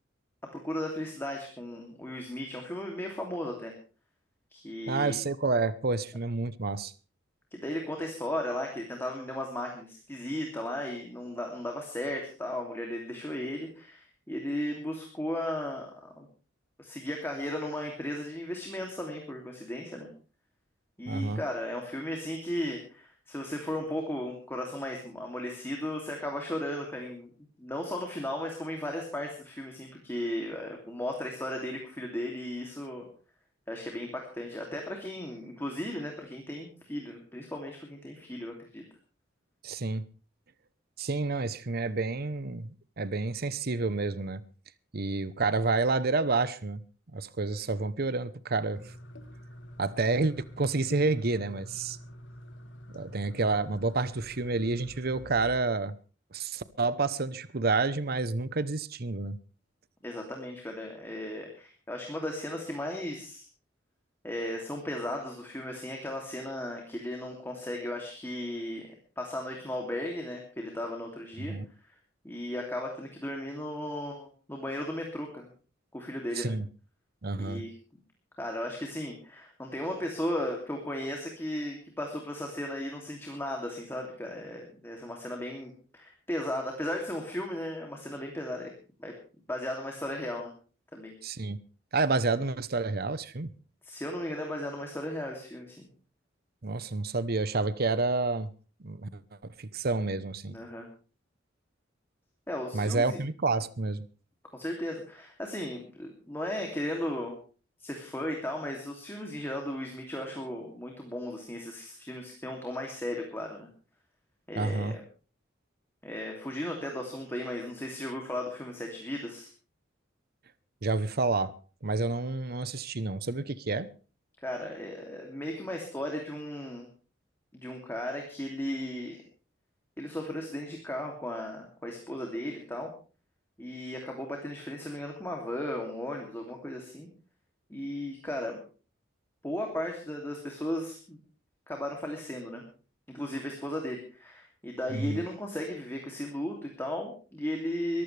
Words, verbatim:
A Procura da Felicidade com o Will Smith. É um filme meio famoso até. Ah, eu sei Que, qual é. Pô, esse filme é muito massa. que daí ele conta a história lá, que ele tentava vender umas máquinas esquisitas lá e não, da- não dava certo e tal. A mulher dele deixou ele. E ele buscou a, seguir a carreira numa empresa de investimentos também, por coincidência, né? E, Aham. cara, é um filme assim que, se você for um pouco, um coração mais amolecido, você acaba chorando, cara. em- Não só no final, mas como em várias partes do filme, assim, porque é, mostra a história dele com o filho dele e isso eu acho que é bem impactante. Até pra quem, inclusive, né, pra quem tem filho, principalmente pra quem tem filho, eu acredito. Sim. Sim, não, esse filme é bem, é bem sensível mesmo, né? E o cara vai ladeira abaixo, né? As coisas só vão piorando pro cara até ele conseguir se reerguer, né? Mas tem aquela, uma boa parte do filme ali, a gente vê o cara só passando dificuldade, mas nunca desistindo, né? Exatamente, cara. É, eu acho que uma das cenas que mais é, são pesadas do filme, assim, é aquela cena que ele não consegue, eu acho que, passar a noite no albergue, né? Porque ele tava no outro dia. Uhum. E acaba tendo que dormir no, no banheiro do metrô, cara, com o filho dele, né? Sim. Aham. E, cara, eu acho que assim, não tem uma pessoa que eu conheça que, que passou por essa cena aí e não sentiu nada, assim, sabe, cara? É, é uma cena bem pesada. Apesar de ser um filme, né? É uma cena bem pesada. É, é baseada numa história real, né? Também. Sim. Ah, é baseado numa história real esse filme? Se eu não me engano, é baseado numa história real esse filme, sim. Nossa, eu não sabia. Eu achava que era ficção mesmo, assim. Aham. É, os Mas é um filmes. filme clássico mesmo. Com certeza. Assim, não é querendo ser fã e tal, mas os filmes em geral do Will Smith eu acho muito bons, assim, esses filmes que tem um tom mais sério, claro, né? Aham. É, fugindo até do assunto aí, mas não sei se você já ouviu falar do filme Sete Vidas. Já ouvi falar, mas eu não, não assisti, não. Sabe o que que é? Cara, é meio que uma história de um, de um cara que ele, ele sofreu um acidente de carro com a, com a esposa dele e tal, e acabou batendo de frente, se não me engano, com uma van, um ônibus, alguma coisa assim. E, cara, boa parte da- das pessoas acabaram falecendo, né? Inclusive a esposa dele. E daí ele não Uhum. consegue viver com esse luto e tal, e ele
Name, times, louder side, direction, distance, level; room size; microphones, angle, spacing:
voice 1, 0.5-3.7 4.5-5.2 7.5-16.3 16.8-20.1 21.0-27.3 27.6-33.0 33.7-38.8 60.0-63.4 64.2-68.9 69.2-71.6 71.8-72.0 72.2-75.5 75.9-76.5 77.4-77.7 78.3-88.7 89.0-89.1 89.5-90.5 90.9-91.1 93.8-95.9 100.5-100.9 102.5-103.2 104.5-107.4 107.8-113.7 114.5-114.9 116.0-119.5 124.4-126.9 127.5-129.2 130.0-132.9 133.6-137.1 137.7-138.6 139.4-141.2 141.7-142.6 143.1-148.0, left 1 dB, 10° left, 2.7 m, -36 dB
voice 2, 4.9-6.9 21.1-21.4 39.6-40.1 41.0-44.4 44.9-46.8 47.1-48.8 49.8-52.0 52.9-55.9 56.3-59.4 71.4-71.6 76.4-76.7 77.2-77.6 91.2-91.6 91.9-93.5 96.6-98.5 98.8-99.2 99.6-100.5 102.7-104.0 114.6-114.9 120.8-121.5 121.8-123.9 144.9-145.2, right 3 dB, 55° right, 0.9 m, -29 dB
sound 1, 48.7-55.5, equal, 70° left, 1.9 m, -47 dB
22.5 x 15.0 x 3.4 m
head